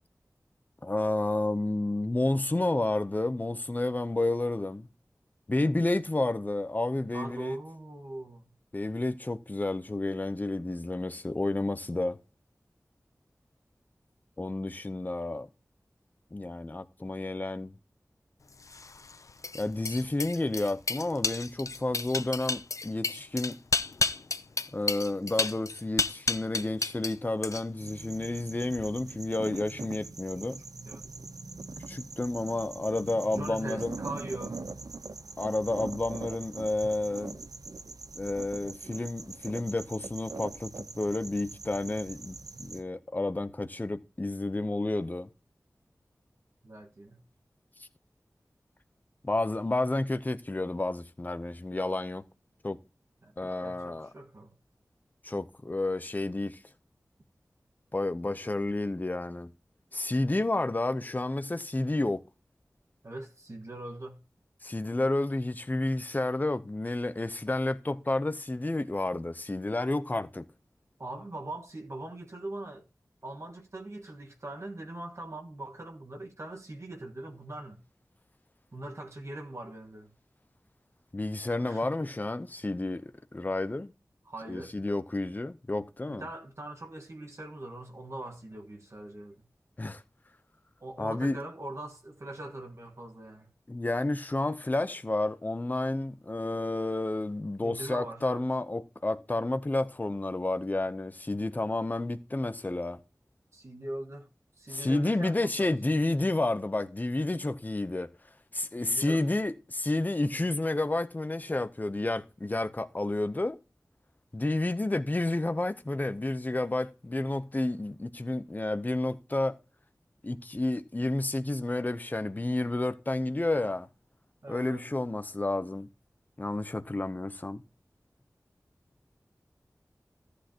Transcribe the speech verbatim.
Am, Monsuno vardı. Monsuno'ya ben bayılırdım. Beyblade vardı. Abi Abi Beyblade. o Beyblade çok güzeldi. Çok eğlenceliydi izlemesi, oynaması da. Onun dışında yani aklıma gelen ya dizi film geliyor aklıma ama benim çok fazla o dönem yetişkin e, daha doğrusu yetişkinlere, gençlere hitap eden dizi filmleri izleyemiyordum çünkü ya, yaşım yetmiyordu. ya, Küçüktüm ama arada çocuk sayısı ablamların kayıyor. arada ablamların e, e, film film deposunu patlatıp böyle bir iki tane e, aradan kaçırıp izlediğim oluyordu. Belki. Bazen bazen kötü etkiliyordu bazı filmler beni. Şimdi yalan yok. Çok e, Ya, yapacak bir şey yok ama. çok e, şey değil. Ba- başarılı değildi yani. C D vardı abi. Şu an mesela C D yok. Evet, C D'ler öldü. C D'ler öldü. Hiçbir bilgisayarda yok. Ne, eskiden laptoplarda C D vardı. C D'ler yok artık. Abi babam C- babam getirdi bana Almanca kitabı getirdi iki tane. Dedim ha tamam bakarım bunlara. İki tane C D getirdi dedim. Bunlar ne? Bunları takacak yerim var benim dedim. Bilgisayarında var mı şu an C D Rider? Hayır. C D okuyucu? Yok değil Bir mi? tane, bir tane çok eski bilgisayarımız var. Onda onda var C D okuyucu sadece. O, onu Abi takarım. Oradan s- flash atarım ben fazla yani. yani şu an Flash var. Online e, dosya İndirme var. aktarma ok- aktarma platformları var. Yani C D tamamen bitti mesela. C D öldü. C D'leri bir C D bir de kere şey D V D vardı bak. D V D çok iyiydi. C- D V D öldü. CD C D iki yüz megabayt mı ne şey yapıyordu yer yer ka- alıyordu. D V D de bir gigabayt mı ne? bir gigabayt bir nokta iki bin yani bir nokta iki yirmi sekiz mi öyle bir şey yani bin yirmi dörtten gidiyor ya. Evet, Öyle bir evet. şey olması lazım. Yanlış hatırlamıyorsam.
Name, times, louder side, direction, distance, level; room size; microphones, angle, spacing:
voice 1, 0.8-4.9 5.5-7.5 8.7-12.2 14.4-15.5 16.3-17.7 19.5-23.6 24.7-30.6 31.9-34.0 35.4-37.4 38.1-42.3 42.6-45.3 47.8-47.9 49.2-52.2 52.6-52.8 53.4-54.1 55.2-56.6 57.9-59.5 59.9-62.2 64.6-70.5 81.1-83.9 84.5-86.3 89.8-90.0 91.0-91.4 93.7-103.0 104.7-108.1 108.5-113.6 114.3-119.6 120.2-123.9 124.5-125.9 126.4-127.6, left 2 dB, 30° left, 0.7 m, -30 dB
voice 2, 7.1-8.4 30.3-30.4 30.8-31.0 33.3-34.6 46.6-47.2 53.2-54.5 63.0-64.2 71.0-72.9 73.2-77.8 78.7-80.1 81.6-81.9 84.2-84.7 86.1-89.4 90.8-93.5 97.6-98.4 103.5-104.3 104.6-105.8 108.8-109.3 124.4-124.9, right 2 dB, 55° right, 1.5 m, -41 dB
sound 1, 18.6-27.2 27.4-27.9, left 4 dB, 65° left, 0.5 m, -31 dB
sound 2, 27.8-42.8, right 3 dB, 80° right, 0.8 m, -43 dB
14.0 x 8.2 x 2.9 m
wide cardioid pair, 70°, 6 cm